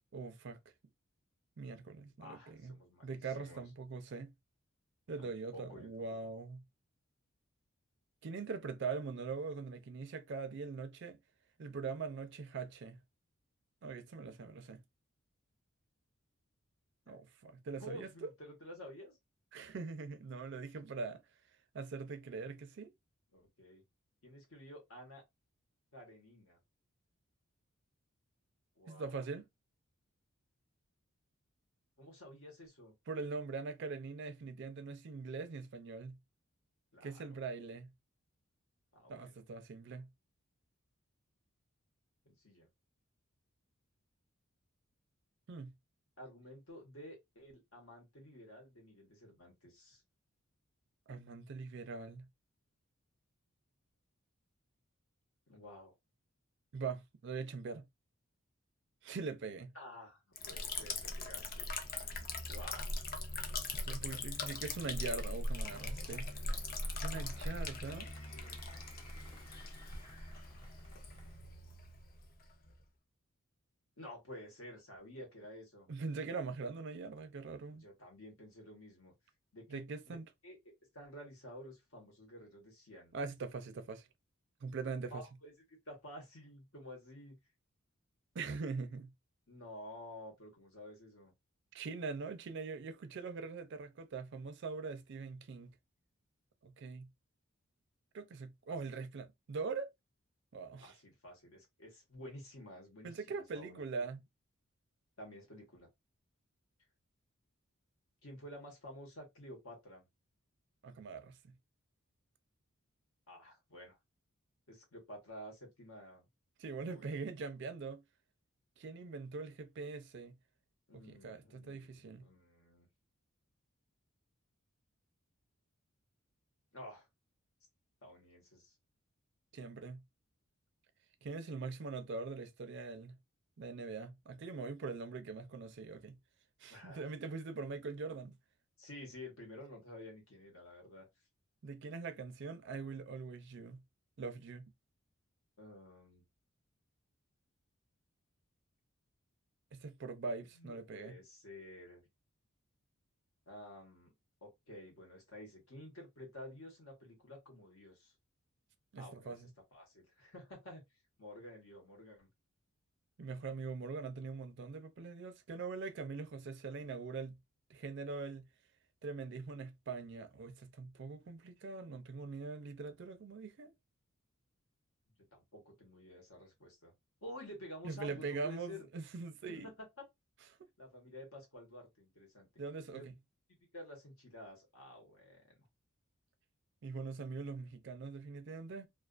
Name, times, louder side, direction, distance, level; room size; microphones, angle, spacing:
voice 1, 0.1-0.6 1.6-2.8 3.0-4.3 5.1-6.6 8.2-11.2 11.6-13.0 13.8-14.8 17.1-18.3 19.5-21.2 21.7-22.9 28.9-29.4 33.1-36.2 37.0-37.9 39.1-40.1 45.5-45.7 51.1-52.3 56.7-57.9 59.0-59.7 63.9-66.4 67.0-68.1 75.9-77.8 79.7-80.2 83.1-84.1 84.6-85.2 88.3-89.1 91.7-95.7 96.6-97.1 98.1-99.9 100.5-100.9 103.0-104.2 110.8-111.5 116.6-118.0 118.8-120.3 120.9-122.3 129.5-130.0 131.2-133.2 133.6-136.2 136.6-138.4 141.6-143.8 144.2-144.7 149.7-151.2 158.9-159.5 163.2-167.4 167.7-168.5 169.0-173.7 177.8-179.7 182.6-183.0 186.8-188.9, right 4 dB, 55° right, 0.4 m, -42 dB
voice 2, 2.2-3.7 5.2-6.3 17.0-17.1 17.8-19.2 23.3-23.8 24.2-25.2 25.9-26.6 28.8-29.1 32.0-32.9 36.9-37.4 38.9-39.4 42.2-42.7 46.2-50.0 55.5-55.9 59.7-61.7 62.5-62.9 66.0-66.1 67.0-67.6 68.3-68.6 74.0-75.9 77.6-79.1 79.5-80.2 80.4-80.6 80.9-83.1 85.0-87.4 89.5-91.3 98.7-98.9 100.8-103.8 105.2-105.9 108.2-110.0 113.3-114.0 114.7-116.3 116.9-117.1 120.9-122.9 126.7-127.1 128.0-128.7 136.7-137.0 138.8-141.1 145.6-146.2 150.5-152.0 153.5-154.1 154.4-158.1 158.9-159.4 159.7-160.8 161.2-162.3 175.3-176.9 177.2-178.9 179.5-180.0 180.8-182.5 182.9-183.0 183.7-185.5, left 1 dB, 80° left, 1.2 m, -52 dB
Liquid, 60.4-72.8, left 2 dB, 45° left, 0.5 m, -41 dB
Applause, 65.6-71.4, left 1 dB, 25° left, 0.8 m, -60 dB
2.4 x 2.4 x 2.4 m
head